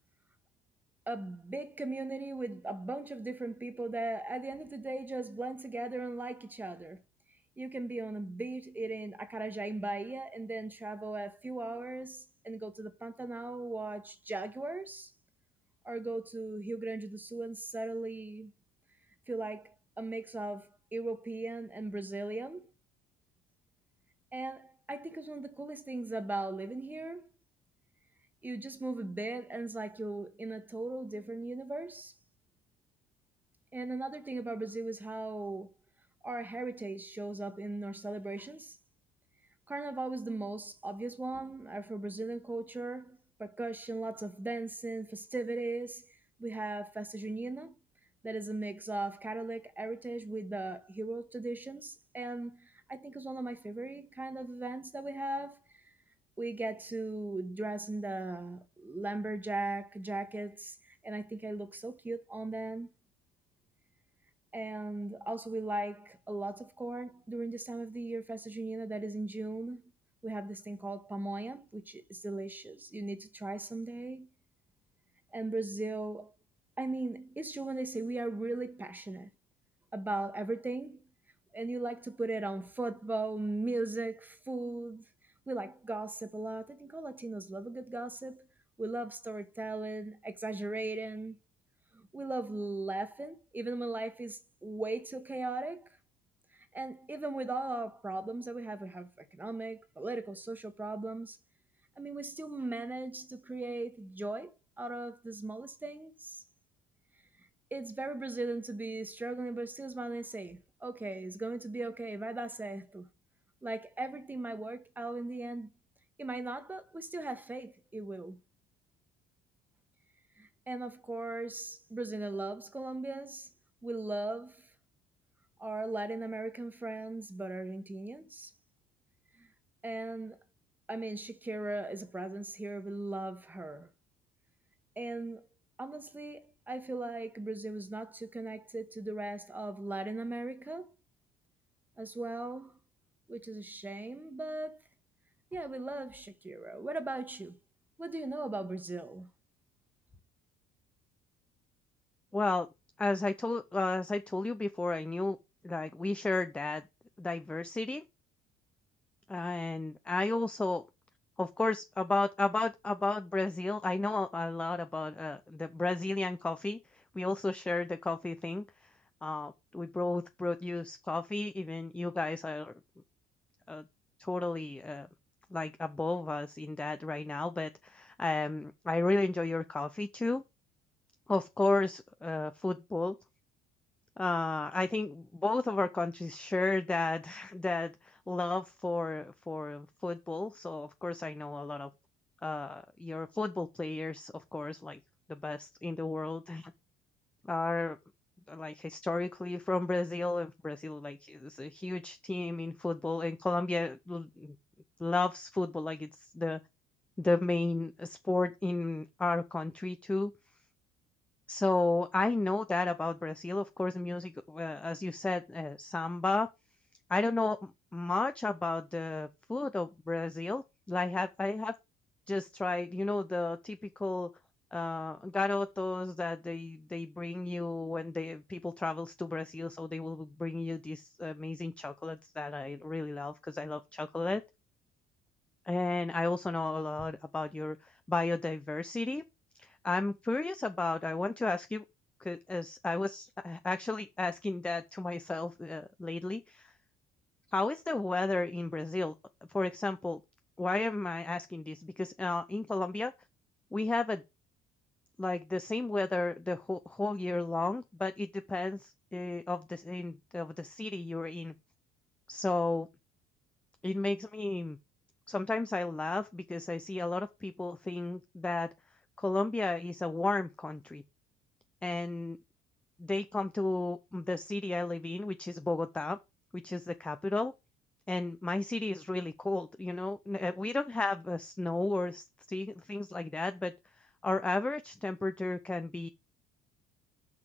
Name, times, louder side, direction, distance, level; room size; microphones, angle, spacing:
voice 1, 1.1-7.0 7.6-15.1 15.8-18.5 19.3-22.7 24.3-27.3 28.4-32.1 33.7-35.7 36.2-38.8 39.7-47.7 48.2-55.6 56.4-62.9 64.5-69.8 70.2-74.3 75.3-76.3 76.8-79.3 79.9-81.0 81.5-85.0 85.5-88.5 88.8-91.4 91.9-95.9 96.5-101.4 102.0-106.4 107.7-113.1 113.6-115.7 116.2-118.4 120.4-123.5 123.8-124.7 125.6-128.5 129.4-129.5 129.8-130.4 130.9-133.9 135.0-135.5 135.8-140.9 142.0-142.7 143.3-144.8 145.5-147.6 148.0-149.3, right 2 dB, 10° right, 1.4 m, -38 dB
voice 2, 152.3-152.7 153.0-155.4 155.6-156.9 157.2-158.0 159.3-160.8 161.4-168.9 169.2-172.7 173.7-173.8 174.2-175.1 175.5-180.4 181.3-183.2 184.2-191.9 192.4-195.0 195.3-196.7 197.4-198.0 198.5-204.5 205.0-206.6 207.2-210.3 211.5-216.5 217.1-221.7 222.3-224.3 224.7-234.4 235.7-239.2 239.6-241.8 242.2-246.7 247.5-249.1 249.5-250.2 250.6-253.1 253.7-254.2 255.2-261.5 262.3-262.9 263.8-264.8 265.3-268.7 269.2-271.0 271.8-272.4 273.0-276.2 276.5-277.5 278.1-286.1, left 2 dB, 5° left, 0.5 m, -33 dB
6.0 x 5.7 x 6.4 m
cardioid pair, 130°, 16 cm